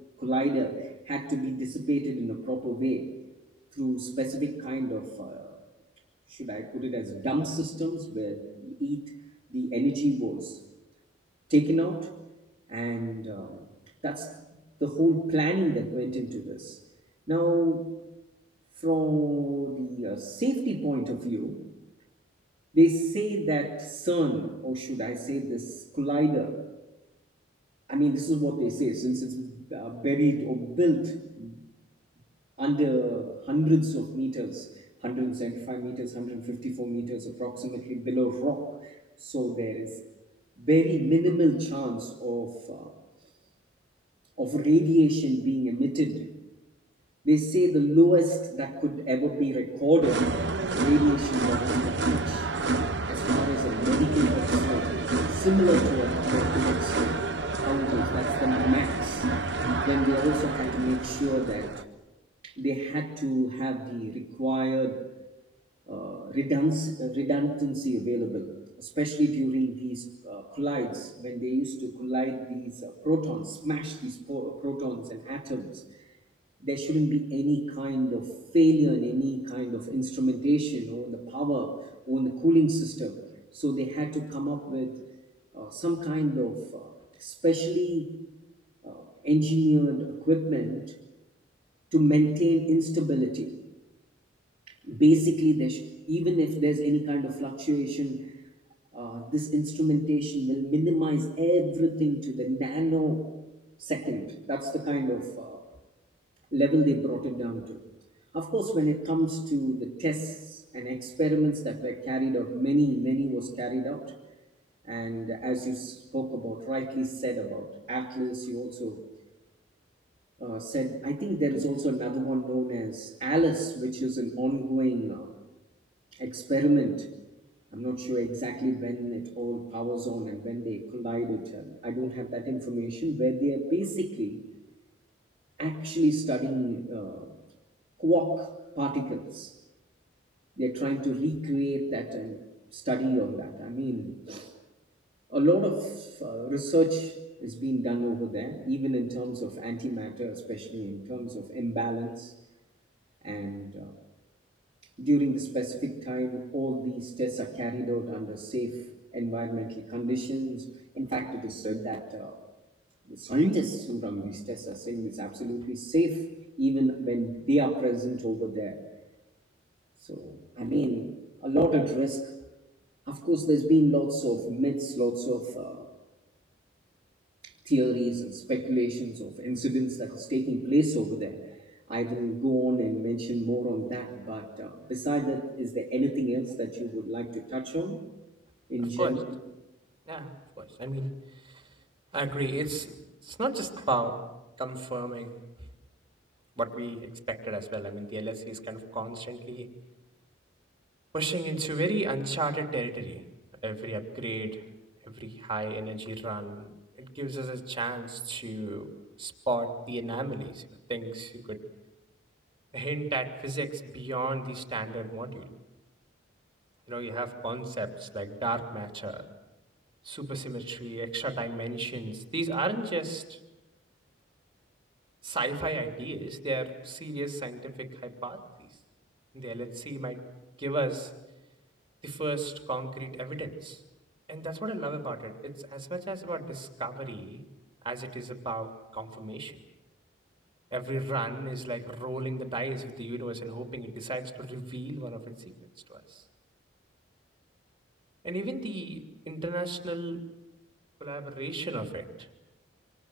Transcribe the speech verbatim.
collider had to be dissipated in a proper way through specific kind of, uh, should I put it as dump systems, where eat the energy was taken out, and uh, that's the whole planning that went into this. Now, from the uh, safety point of view, they say that CERN, or should I say this collider, I mean, this is what they say, since it's uh, buried or built under hundreds of meters, one hundred seventy-five meters, one hundred fifty-four meters approximately below rock. So there is very minimal chance of, uh, of radiation being emitted. They say the lowest that could ever be recorded radiation level in the beach, as far as a medical X-ray, similar to a medical X-ray. That's the max. Then they also had to make sure that they had to have the required uh, redundancy available, especially during these uh, collides, when they used to collide these uh, protons, smash these protons and atoms. There shouldn't be any kind of failure in any kind of instrumentation or in the power or in the cooling system. So they had to come up with uh, some kind of uh, specially uh, engineered equipment to maintain instability. Basically, there should, even if there's any kind of fluctuation, uh, this instrumentation will minimize everything to the nanosecond. That's the kind of uh, level they brought it down to. Of course, when it comes to the tests and experiments that were carried out, many, many was carried out. And as you spoke about, rightly said about Atlas, you also uh, said, I think there is also another one known as Alice, which is an ongoing uh, experiment. I'm not sure exactly when it all powers on and when they collided. Uh, I don't have that information, where they are basically actually studying uh, quark particles. They're trying to recreate that and study on that. I mean, a lot of uh, research is being done over there, even in terms of antimatter, especially in terms of imbalance. And uh, during the specific time, all these tests are carried out under safe environmental conditions. In fact, it is said that uh, the scientists who run these tests are saying it's absolutely safe, even when they are present over there. So, I mean, a lot at risk. Of course, there's been lots of myths, lots of uh, theories and speculations of incidents that is taking place over there. I will go on and mention more on that, but uh, beside that, is there anything else that you would like to touch on in of general? Course. Yeah, of course. I mean, I agree. It's, it's not just about confirming what we expected as well. I mean, the L S E is kind of constantly pushing into very uncharted territory. Every upgrade, every high energy run, it gives us a chance to spot the anomalies, things you could hint at physics beyond the standard module. You know, you have concepts like dark matter, supersymmetry, extra dimensions. These aren't just sci-fi ideas, they are serious scientific hypotheses. The L H C might give us the first concrete evidence. And that's what I love about it. It's as much as about discovery as it is about confirmation. Every run is like rolling the dice with the universe and hoping it decides to reveal one of its secrets to us. And even the international collaboration of it,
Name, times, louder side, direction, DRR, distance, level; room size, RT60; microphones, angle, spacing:
voice 1, 0.2-3.1 3.7-5.6 6.3-9.1 9.5-10.6 11.5-12.1 12.7-13.6 14.0-14.3 14.8-16.8 17.3-17.8 18.8-21.6 22.7-26.6 27.9-31.6 32.6-34.7 35.0-39.9 40.6-42.9 44.4-46.3 47.2-50.3 50.7-52.5 53.1-54.9 55.3-57.2 57.6-59.3 59.8-61.7 62.4-65.0 65.9-75.8 76.6-83.2 83.5-85.0 85.5-86.9 87.2-88.1 88.8-90.9 91.9-93.6 94.7-98.3 98.9-103.3 103.8-105.6 106.5-107.8 108.3-114.1 114.8-119.0 120.4-125.3 126.1-127.1 127.7-134.4 135.6-137.3 138.0-139.5 140.6-142.4 142.7-144.5 145.3-152.3 153.2-153.9 155.0-158.8 159.1-160.7 160.9-162.4 163.1-166.3 166.6-168.8 170.1-171.1 171.4-172.3 173.1-175.9 177.4-181.4 181.9-188.0 188.7-189.2, right 1 dB, 45° right, -5 dB, 3.0 m, -28 dB
sound 1, 50.0-61.8, right 3 dB, 65° right, 1.4 m, -28 dB
voice 2, 190.1-191.7 192.1-192.9 193.2-194.2 194.6-195.7 196.6-199.7 201.1-203.2 203.6-204.6 205.0-206.7 206.9-208.9 209.2-211.6 212.7-215.5 216.9-219.2 220.0-223.4 225.2-228.7 229.3-230.2 230.6-231.1 232.0-233.8 234.3-237.4 237.8-239.6 240.7-245.2 245.9-246.2 248.2-249.0 249.3-250.2 251.0-252.3, right 2 dB, 30° right, 5 dB, 3.0 m, -34 dB
27.0 x 26.5 x 7.9 m, 1.0 s
head